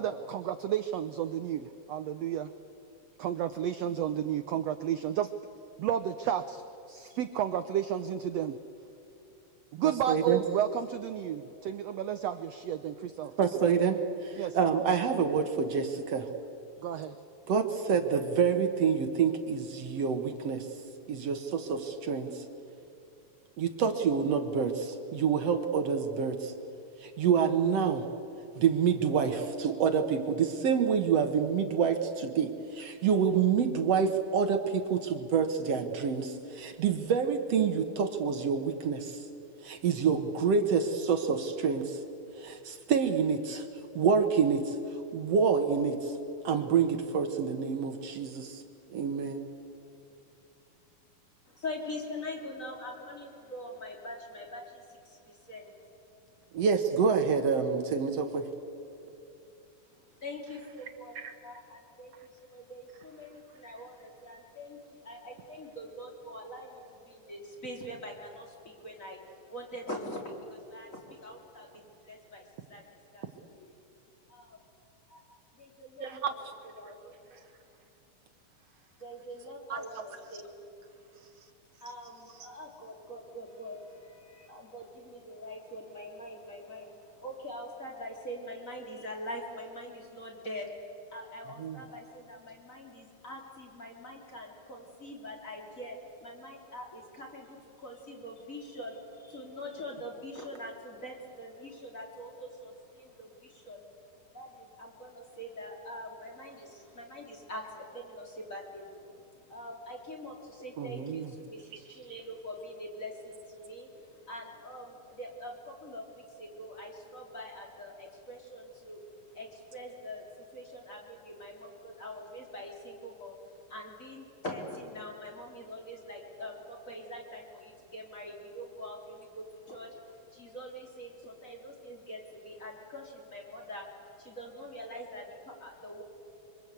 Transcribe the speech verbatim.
Congratulations on the new. Hallelujah. Congratulations on the new. Congratulations. Just blow the chat. Speak congratulations into them. Goodbye, old. Welcome to the new. Take me, let's have your share then, Crystal. Pastor Eden, yes. Um, I have a word for Jessica. Go ahead. God said the very thing you think is your weakness is your source of strength. You thought you would not birth. You will help others birth. You are now the midwife to other people. The same way you have been midwifed today, you will midwife other people to birth their dreams. The very thing you thought was your weakness is your greatest source of strength. Stay in it, work in it, war in it, and bring it forth in the name of Jesus. Amen. So please, can I go now? I'm wanting to go on my batch. My batch is six percent. Yes, go ahead. Um, tell me something. Thank you so much. And thank you so much. There's so many things I want to say. And thank you. I, I thank the Lord for allowing me to be in a space where I cannot speak when I wanted to speak. Because when I speak, I would have been blessed by Sister Jessica. Um, there's a lot to There's a lot to say. Um, oh God, God, God, God. Uh, God, give me the right word. My mind, my mind. Okay, I'll start by saying my mind is alive. My mind is not dead. I, I will start by saying that my mind is active. My mind can conceive an idea. My mind uh, is capable to conceive a vision, to nurture the vision and to bet the vision and to also sustain the vision. That is, I'm going to say that uh, my mind is my mind is active. Let me not say bad things. Um, I came up to say thank you to Missus Chinelo for being a blessing to me. And um, the, a couple of weeks ago, I stopped by at the expression to express the situation I'm in with my mom, because I was raised by a single mom. And being thirty now, my mom is always like, um, Papa, it's that time for you to get married. You don't go out, you only go to church. She's always saying sometimes those things get to me. And because she's my mother, she does not realize that the, the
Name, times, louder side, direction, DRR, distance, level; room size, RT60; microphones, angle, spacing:
voice 1, 0.0-2.5 3.2-5.3 5.8-8.6 9.7-13.3 14.4-14.6 16.8-17.1, right 10 dB, 90° right, 11 dB, 1.4 m, -32 dB
voice 2, 9.8-10.4 13.4-16.3 17.5-20.7 21.1-22.4 23.6-26.5 27.0-28.0 28.6-39.2 39.6-42.0 42.4-43.7 44.0-44.8 45.1-46.1 46.4-48.6 48.9-49.4 56.5-58.5 61.2-61.3 76.0-76.3 79.7-79.8 91.6-91.8 110.8-111.3 112.1-112.2, right 6 dB, 60° right, 6 dB, 2.0 m, -27 dB
voice 3, 51.5-55.7 59.8-61.2 61.4-72.4 72.7-72.8 73.1-73.7 74.3-74.6 75.1-75.2 75.5-77.1 79.0-80.5 81.8-90.7 91.1-103.8 104.3-119.0 119.3-136.0, left 1 dB, 25° left, 0 dB, 4.0 m, -44 dB
26.0 x 25.0 x 8.3 m, 2.8 s
omnidirectional pair, 3.9 m